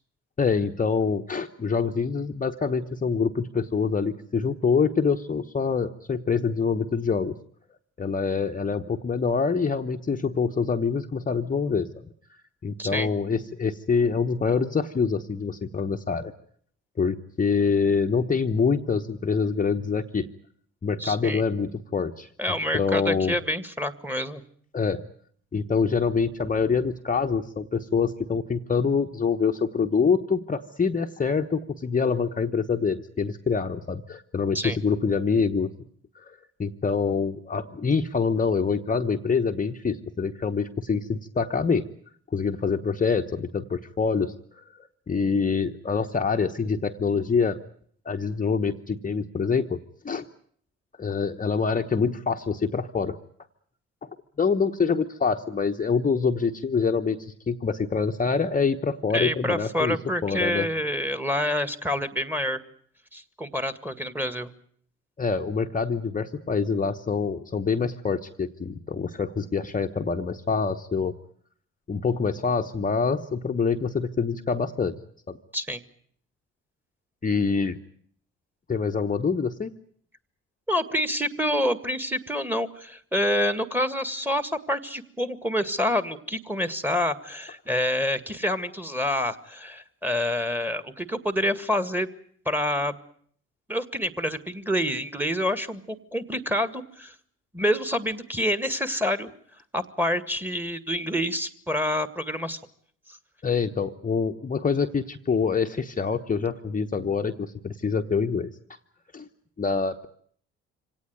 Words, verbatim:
É, então, os jogos indies basicamente são um grupo de pessoas ali que se juntou e criou sua, sua, sua empresa de desenvolvimento de jogos. Ela é, ela é um pouco menor e realmente se juntou com seus amigos e começaram a desenvolver, sabe? Sim. Então, esse, esse é um dos maiores desafios, assim, de você entrar nessa área, porque não tem muitas empresas grandes aqui. O mercado não Sim. é muito forte. É, o mercado aqui Então, é bem fraco mesmo. é, então, geralmente, a maioria dos casos são pessoas que estão tentando desenvolver o seu produto para, se der certo, conseguir alavancar a empresa deles, que eles criaram, sabe? Geralmente Sim. esse grupo de amigos. Então, a, e falando, não, eu vou entrar numa empresa, é bem difícil. Você tem que realmente conseguir se destacar bem, conseguindo fazer projetos, aumentando portfólios. E a nossa área, assim, de tecnologia, a de desenvolvimento de games, por exemplo, eh, ela é uma área que é muito fácil você ir para fora. Não, não que seja muito fácil, mas é um dos objetivos, geralmente, de quem começa a entrar nessa área, é ir para fora É e ir pra trabalhar com fora isso porque fora, né? lá a escala é bem maior comparado com aqui no Brasil. É, o mercado em diversos países lá são, são bem mais fortes que aqui. Então você vai conseguir achar trabalho mais fácil, um pouco mais fácil, mas o problema é que você tem que se dedicar bastante, sabe? Sim. E tem mais alguma dúvida, sim? Não, a princípio, a princípio não. É, no caso, é só essa parte de como começar, no que começar, é, que ferramenta usar, é, o que que eu poderia fazer para. Eu que nem, por exemplo, inglês. Inglês eu acho um pouco complicado, mesmo sabendo que é necessário a parte do inglês para programação. É, então, o- uma coisa que, tipo, é essencial, que eu já aviso agora, é que você precisa ter o inglês. Na,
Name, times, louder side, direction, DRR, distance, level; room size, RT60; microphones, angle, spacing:
voice 1, 0.4-7.3 8.0-11.9 12.6-16.3 17.0-20.2 20.8-22.3 22.7-23.4 24.7-25.0 25.5-35.7 36.1-41.9 42.3-47.6 48.0-49.8 50.0-50.2 51.0-53.2 54.4-60.7 65.2-71.1 71.9-75.0 75.3-75.4 77.2-77.8 78.7-79.7 103.4-108.5 109.1-109.3 109.6-110.1, left 5 dB, 20° left, 4 dB, 1.0 m, -25 dB
voice 2, 21.0-21.4 22.4-24.4 34.5-34.8 59.1-62.6 63.1-64.5 75.5-75.8 80.7-92.1 92.4-92.9 93.7-97.1 97.5-99.3 99.7-102.6, left 1 dB, 5° right, 13 dB, 1.8 m, -27 dB
25.5 x 18.0 x 9.4 m, 0.62 s
figure-of-eight pair, 45°, 37 cm